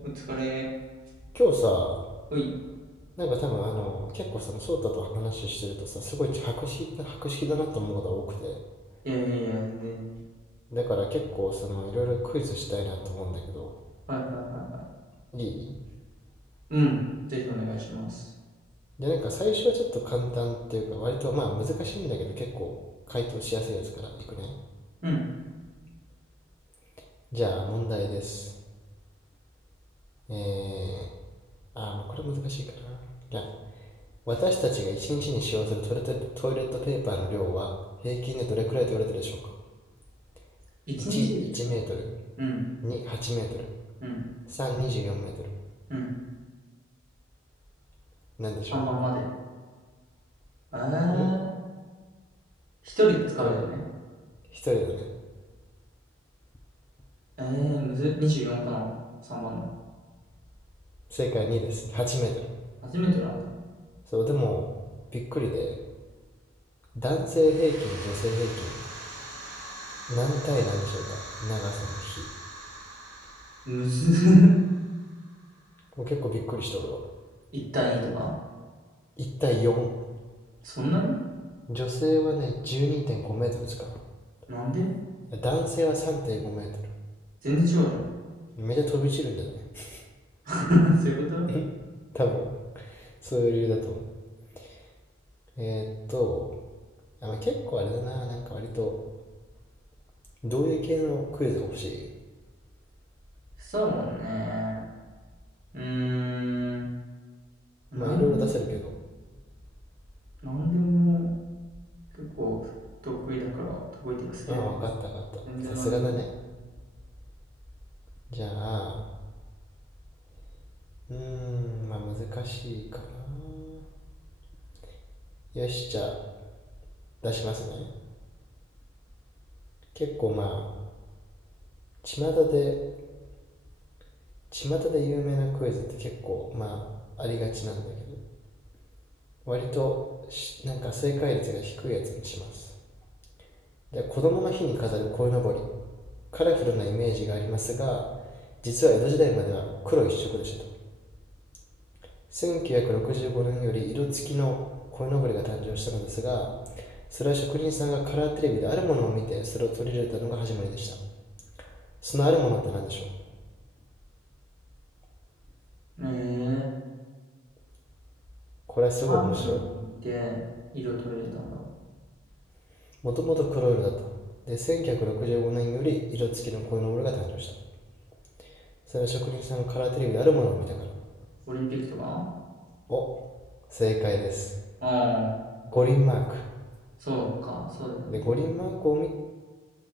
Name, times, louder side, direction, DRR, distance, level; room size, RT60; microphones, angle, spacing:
voice 1, 0.0-0.6 2.3-2.5 9.0-10.0 14.1-14.6 16.7-17.0 17.3-18.3 25.0-25.2 40.9-41.8 42.4-42.6 44.0-44.2 45.9-46.1 48.7-49.3 50.7-51.6 52.8-53.8 57.4-58.9 59.3-59.7 62.8-63.4 73.6-74.5 77.5-78.3 80.6-81.1 84.5-84.9 87.4-88.0 90.5-91.4 103.6-104.9 105.7-106.9 107.9-108.6 110.4-111.3 112.1-112.6 113.0-114.6 115.4-116.1 166.0-166.6 169.1-170.4 170.7-171.6 181.5-182.2 184.8-185.4 187.0-188.2, equal, 45° right, -3 dB, 1.1 m, -26 dB
voice 2, 1.3-2.0 3.2-8.6 10.7-13.7 15.3-15.7 19.0-22.8 23.1-24.5 27.3-28.5 30.3-31.1 31.8-33.5 34.3-37.7 38.0-39.4 41.0-41.3 41.5-42.0 42.8-43.7 44.5-45.5 48.4-48.8 51.1-51.3 53.4-53.5 54.5-55.1 61.1-62.5 64.1-64.7 65.1-65.8 67.0-68.8 70.1-72.3 76.0-77.0 79.2-79.9 81.7-84.0 85.3-86.7 88.6-90.0 91.5-91.7 92.1-94.0 94.6-94.8 95.6-96.5 97.2-98.9 100.4-102.1 107.9-108.9 114.5-115.2 115.6-116.3 118.3-119.0 121.1-123.8 124.8-124.9 125.5-126.1 127.2-127.9 130.0-130.7 132.0-132.8 134.5-136.9 137.2-138.2 139.5-140.0 140.3-142.7 143.9-145.6 146.3-150.6 152.3-154.6 154.9-156.5 156.8-161.0 162.0-163.1 168.7-169.6 173.0-174.1 174.5-177.5 178.4-180.9 182.9-183.1 183.7-184.5 185.7-186.5 188.1-189.1, left 1 dB, 10° left, -1 dB, 0.3 m, -28 dB
sound 1, 67.3-75.8, right 1 dB, 20° right, 1.0 m, -42 dB
6.0 x 2.1 x 3.7 m, 1.4 s
head